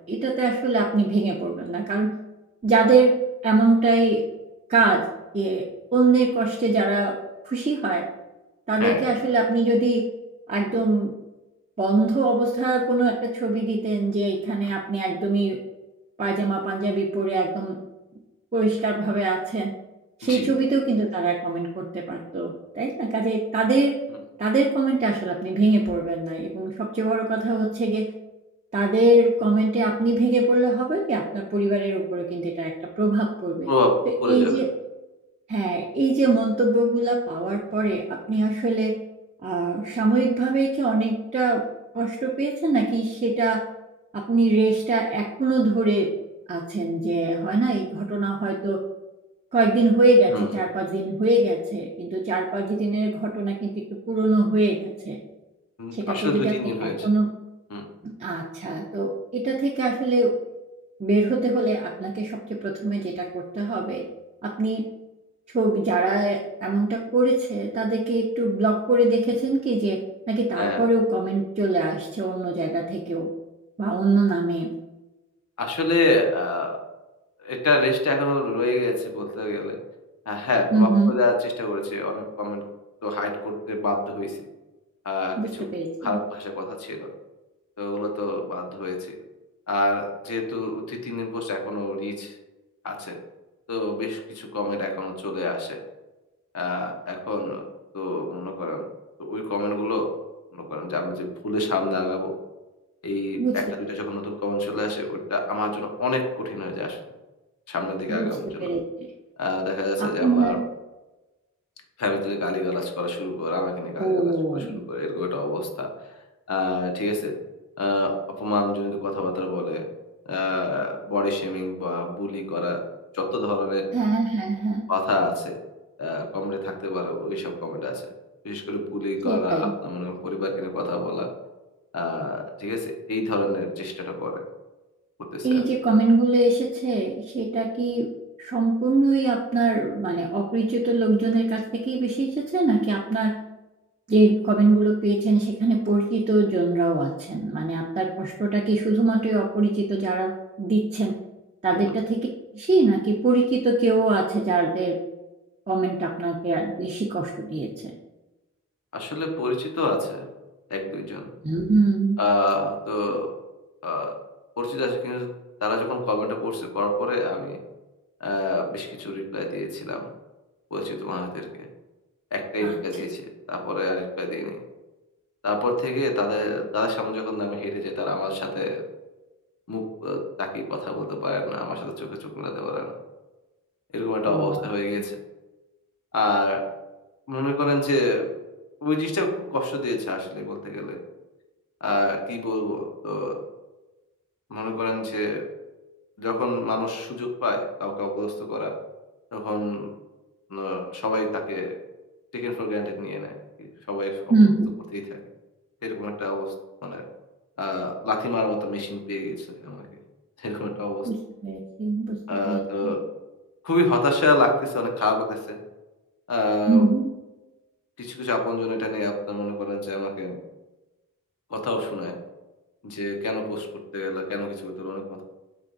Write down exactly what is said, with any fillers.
এটাতে আসলে আপনি ভেঙে পড়বেন না। কারণ যাদের এমনটাই কাজ যে অন্যের কষ্টে যারা খুশি হয়, হ্যাঁ, তাদেরকে আসলে আপনি যদি একদম বন্ধ অবস্থার কোনো একটা ছবি দিতেন যে এখানে আপনি একদমই পায়জামা পাঞ্জাবি পরে একদম পরিষ্কারভাবে আছেন, সেই জি। ছবিতেও কিন্তু তারা কমেন্ট করতে পারত। তাই না? কাজেই তাদের হুম, তাদের কমেন্টে আসলে আপনি ভেঙে পড়বেন না এবং সবচেয়ে বড় কথা হচ্ছে গিয়ে তাদের কমেন্টে আপনি ভেঙে পড়লে হবে কি আপনার পরিবারের উপরে কিন্তু এটার একটা প্রভাব পড়বে। প্রভাব তো পড়ে এই যে যাবে। হ্যাঁ, এই যে মন্তব্যগুলা পাওয়ার পরে আপনি আসলে আ সাময়িকভাবে কি অনেকটা কষ্ট পেয়েছেন? নাকি সেটা আপনি রেশটা এখনো ধরে আছেন? যে হয় না এই ঘটনা হয়তো কয়েকদিন হয়ে গেছে, হুম, হুম। চার পাঁচ দিন হয়ে গেছে। কিন্তু চার পাঁচ দিনের ঘটনা কিন্তু একটু পুরনো হয়ে গেছে। হুম, সেটাকে আসলে যদি দুই তিন আপনি দিন হয়েছে। এখনো হুম, আচ্ছা, তো এটা থেকে আসলে বের হতে হলে আপনাকে সবচেয়ে প্রথম এ যেটা করতে হবে, আপনি ছবি যারা এমনটা করেছে তাদেরকে একটু ব্লক করে দেখেছেন কি যে নাকি হ্যাঁ। তারপরেও কমেন্ট চলে আসছে অন্য জায়গা থেকেও বা অন্য নামে? আসলে আ এটা রেশটা এখনো রয়ে গেছে বলতে গেলে। আ হ্যাঁ, হুম, ব্লক হুম, করে দেওয়ার চেষ্টা করেছি। অনেক কমেন্ট তো হাইড করতে বাধ্য হইছি। আ কিছু বুঝতে পেরেছি। খারাপ ভাষায় কথা ছিল। তো ওগুলো তো বাধ্য হয়েছি। আর যেহেতু দুই তিন দিন পোস্ট এখনো রিচ আছে। তো বেশ কিছু কমেন্ট এখনো চলে আসে। আ এখন তো মনে করেন তো ওই কমেন্ট গুলো মনে করেন যে আমি যে ভুলে সামনে আগাবো, এই বুঝতে একটা দুই টা যখন নতুন কমেন্ট চলে আসে ওইটা আমার জন্য অনেক কঠিন হয়ে যায় আসলে সামনের দিকে আগানোর বুঝতে জন্য। পেরেছি। আ দেখা যাচ্ছে যে আপনার আমার ফ্যামিলি থেকে গালিগালাজ করা শুরু করে, আমাকে নিয়ে গালিগালাজ করা ও শুরু করে। এরকম একটা অবস্থা। আ ঠিক আছে? আ অপমানজনিত কথাবার্তা বলে, আ বডি শেমিং বা বুলি করা যত ধরনের হ্যাঁ, হ্যাঁ, হ্যাঁ। কথা আছে, আ কমেন্টে থাকতে পারে ওইসব কমেন্ট আছে। বিশেষ করে বুলি করা, সেটাই। আপনার মনে করেন পরিবারকে নিয়ে কথা বলা। আ ঠিক আছে? এই ধরনের চেষ্টাটা করে করতেছে এই যে আরকি। কমেন্টগুলো এসেছে সেটা কি সম্পূর্ণই আপনার মানে অপরিচিত লোকজনের কাছ থেকেই বেশি এসেছে? নাকি আপনার যে কমেন্টগুলো পেয়েছেন সেখানে পরিচিত জনরাও আছেন? মানে আপনার কষ্টটা কি শুধুমাত্রই অপরিচিত যারা দিচ্ছেন হুম। তাদেরটা থেকে বেশি? নাকি পরিচিত কেউ আছে যাদের কমেন্ট আপনাকে আর বেশি কষ্ট দিয়েছে? আসলে পরিচিত আছে এক দুই জন। হুম, আ তো আ পরিচিত আছে কিন্তু তারা যখন কমেন্টটা করছে, করার পরে আমি আ বেশ কিছু রিপ্লাই দিয়েছিলাম পরিচিত মানুষদেরকে। একটাই রিপ্লাই আচ্ছা। দিয়েছি। তারপরে আর রিপ্লাই দেইনি। তারপর থেকে তাদের তাদের সামনে যখন আমি হেঁটে যাই, তারা আমার সাথে মুখ আ তাকিয়ে কথা বলতে পারে না। আমার সাথে চোখে চোখ মেলাতে পারে না। এরকম একটা অবস্থা ও হয়ে গিয়েছে। আর মনে করেন যে ওই জিনিসটা খুব কষ্ট দিয়েছে আসলে বলতে গেলে। আর কি বলবো? তো মনে করেন যে যখন মানুষ সুযোগ পায় কাউকে অপদস্থ করার, তখন আ সবাই তাকে টেকেন ফর গ্রান্টেড নিয়ে নেয় আরকি। সবাই হুম, অপদস্থ হুম। করতেই থাকে। এরকম একটা অবস মানে আ লাথি মারার মতো মেশিন পেয়ে গেছে আমাকে। এরকম একটা অবস্থা। বুঝতে পেরেছি, বুঝতে আ তো পেরেছি। খুবই হতাশা লাগতেছে, অনেক খারাপ লাগতেছে। আ হুম, কিছু, কিছু আপনজন এটা নিয়ে আপনার মনে করেন যে আমাকে কথাও শোনায় যে, "কেন পোস্ট করতে গেলা? কেন কিছু করতে গেলা?" অনেক কথা।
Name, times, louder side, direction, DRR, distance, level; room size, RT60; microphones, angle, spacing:
voice 1, 0.1-2.2 2.6-3.2 3.4-4.2 4.7-5.1 5.3-5.6 5.9-7.2 7.4-8.0 8.7-10.0 10.5-11.1 11.8-15.6 16.2-17.8 18.5-19.7 20.2-23.9 24.4-28.1 28.7-33.7 34.3-34.7 35.5-39.0 39.4-41.6 41.9-43.6 44.1-46.1 46.5-48.8 49.5-53.7 54.1-55.2 55.9-57.3 58.0-60.3 61.0-64.0 64.4-64.8 65.5-70.0 70.3-73.3 73.8-74.7 80.7-81.1 85.4-86.2 103.4-103.6 104.7-104.8 108.1-108.3 108.6-108.8 110.0-110.6 114.0-114.8 123.9-124.8 129.2-129.7 135.4-138.1 138.4-143.4 144.1-150.3 150.6-151.1 151.6-152.2 152.5-155.0 155.7-157.7 161.4-162.2 172.6-172.7 184.3-184.6 204.3-204.7 211.0-211.2 211.4-212.2 212.5-212.9 216.7-217.1, right 2 dB, 30° right, 0 dB, 0.3 m, -22 dB
voice 2, 34.2-34.6 50.3-50.5 55.8-57.1 57.7-57.8 70.6-70.8 75.6-76.8 77.4-79.8 80.3-82.6 83.0-84.4 85.0-85.7 86.0-87.1 87.8-89.2 89.7-92.4 92.8-93.2 93.7-95.8 96.5-97.6 97.9-98.9 99.2-100.1 100.5-102.3 103.0-107.0 107.7-108.7 109.4-110.6 112.0-115.9 116.5-117.4 117.8-118.1 118.4-119.9 120.3-122.8 123.1-123.9 124.9-125.6 126.0-128.0 128.4-131.3 131.9-134.4 135.3-135.7 151.7-151.9 158.9-160.3 160.7-161.3 162.2-163.3 163.8-164.2 164.6-165.3 165.6-167.6 168.2-170.1 170.7-171.7 172.3-174.6 175.4-178.8 179.7-182.9 183.9-185.2 186.1-186.6 187.3-188.3 188.8-191.0 191.8-193.4 194.5-195.4 196.2-198.7 199.3-199.9 200.5-201.8 202.3-203.3 203.6-204.5 204.9-205.2 205.8-206.5 206.8-207.0 207.6-209.9 210.4-211.1 212.3-213.0 213.6-215.6 216.3-216.9 218.0-220.4 221.5-222.2 222.8-223.7 223.9-225.2, left 2 dB, 90° left, 4 dB, 0.7 m, -27 dB
3.4 x 3.4 x 3.8 m, 1.0 s
head